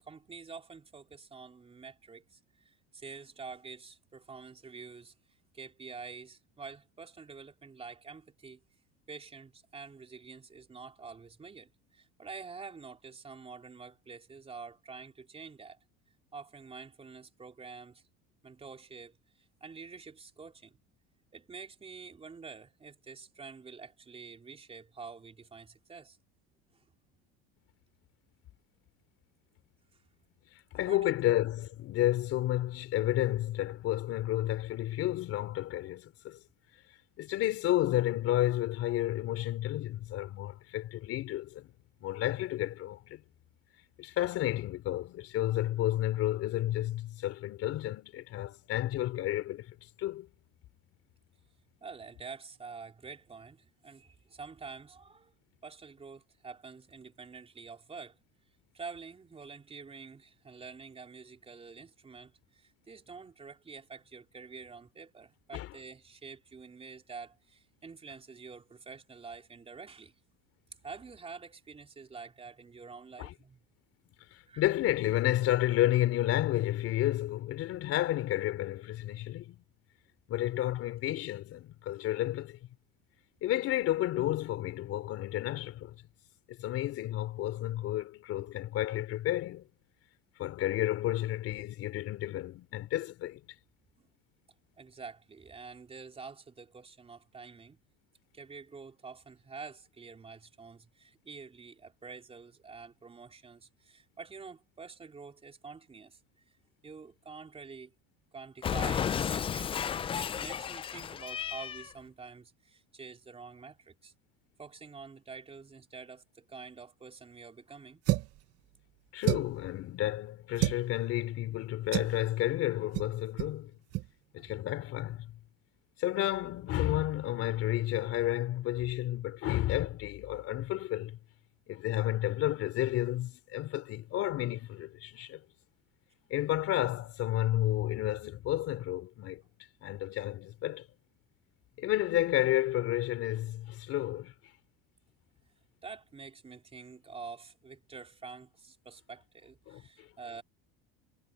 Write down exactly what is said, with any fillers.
Companies often focus on metrics, sales targets, performance reviews, K P Is, while personal development like empathy, patience, and resilience is not always measured. But I have noticed some modern workplaces are trying to change that, offering mindfulness programs, mentorship, and leadership coaching. It makes me wonder if this trend will actually reshape how we define success. I What hope do you it think? does. There's so much evidence that personal growth actually fuels long term career success. The study shows that employees with higher emotional intelligence are more effective leaders and more likely to get promoted. It's fascinating because it shows that personal growth isn't just self indulgent, it has tangible career benefits too. Well, uh, that's a great point. And sometimes personal growth happens independently of work. Traveling, volunteering, and learning a musical instrument, these don't directly affect your career on paper, but they shape you in ways that influences your professional life indirectly. Have you had experiences like that in your own life? Definitely, when I started learning a new language a few years ago, it didn't have any career benefits initially, but it taught me patience and cultural empathy. Eventually, it opened doors for me to work on international projects. It's amazing how personal growth growth can quietly prepare you for career opportunities you didn't even anticipate. Exactly. And there's also the question of timing. Career growth often has clear milestones, yearly appraisals, and promotions. But you know, personal growth is continuous. You can't really quantify it immediately. It makes me think about how we sometimes chase the wrong metrics, focusing on the titles instead of the kind of person we are becoming. True, and that pressure can lead people to prioritize career over personal growth, which can backfire. Sometimes someone uh, might reach a high rank position but feel empty or unfulfilled if they haven't developed resilience, empathy, or meaningful relationships. In contrast, someone who invests in personal growth might handle challenges better, even if their career progression is slower. That makes me think of Viktor Frankl's perspective.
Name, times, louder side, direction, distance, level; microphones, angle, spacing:
voice 1, 0.0-8.6 9.1-15.8 16.3-18.0 18.4-20.8 21.3-26.2 26.7-26.8 30.9-31.1 48.3-48.5 51.8-55.3 55.6-58.2 58.7-70.1 70.8-73.6 74.5-74.6 81.0-81.1 94.8-97.8 98.3-106.2 106.8-107.9 108.3-109.8 110.1-114.1 114.6-118.0 124.4-124.5 145.8-150.4, right 5 dB, 20° right, 3.7 m, -47 dB
voice 2, 30.7-36.4 37.2-41.7 42.0-43.2 44.0-50.3 65.5-65.7 73.2-73.3 74.3-79.6 80.3-82.6 83.4-85.9 86.5-89.6 90.4-93.4 119.1-123.7 124.3-125.3 126.0-131.2 131.7-135.4 136.3-139.4 139.8-140.9 141.8-144.3 149.7-150.1, left 14 dB, 50° left, 3.1 m, -31 dB
Cat, 108.6-111.9, left 8 dB, 20° left, 0.3 m, -33 dB
sound 1, 118.0-118.4 119.2-119.6 120.6-120.8 121.9-122.2 122.9-123.1 123.4-123.5 123.9-124.1, right 17 dB, 55° right, 1.1 m, -29 dB
cardioid pair, 130°, 30 cm